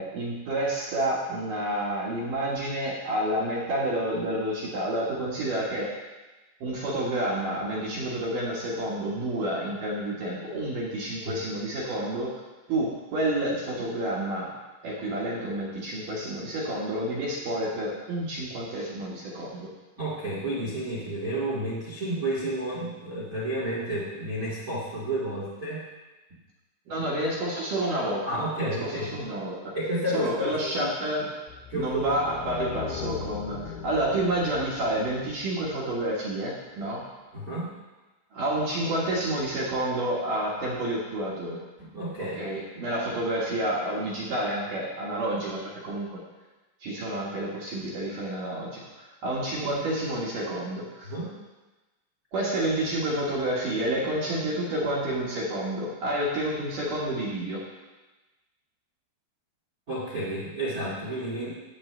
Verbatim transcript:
impressa una- l'immagine alla metà della, della velocità. Allora tu considera che un fotogramma a venticinque fotogrammi al secondo dura in termini di tempo un venticinquesimo di secondo, tu quel fotogramma equivalente a un venticinquesimo di secondo lo devi esporre per un cinquantesimo di secondo. Ok, quindi significa che un venticinquesimo eh, praticamente viene esposto due volte. No, no, viene esposto solo una volta. Ah, ok. Viene esposto solo una volta. E questa solo che lo shutter non va a pari passo con... Allora, tu immagina di fare venticinque fotografie, no? Uh-huh. A un cinquantesimo di secondo a tempo di otturatore. Ok. Okay? Nella fotografia digitale anche analogica, perché comunque ci sono anche le possibilità di fare in analogico. A un cinquantesimo di secondo. Uh-huh. Queste venticinque fotografie le concentri tutte quante in un secondo. Hai ottenuto un secondo di video. Ok, esatto, quindi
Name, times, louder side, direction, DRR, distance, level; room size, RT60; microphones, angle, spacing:
voice 1, 0.0-5.9 6.6-12.3 12.7-14.5 14.8-19.7 26.9-29.7 30.1-31.3 31.7-37.0 38.3-41.6 42.4-46.1 46.8-51.1 52.3-57.6, right 1 dB, 60° right, -5 dB, 2.3 m, -29 dB
voice 2, 20.0-25.8 28.2-29.1 29.7-30.9 31.7-32.2 37.3-37.7 41.9-42.4 51.0-51.3 59.9-61.5, right 1 dB, 40° right, -7 dB, 1.2 m, -31 dB
sound 1, 31.5-35.9, left 7 dB, 80° left, 2.8 m, -39 dB
15.5 x 9.0 x 3.3 m, 1.2 s
omnidirectional pair, 5.8 m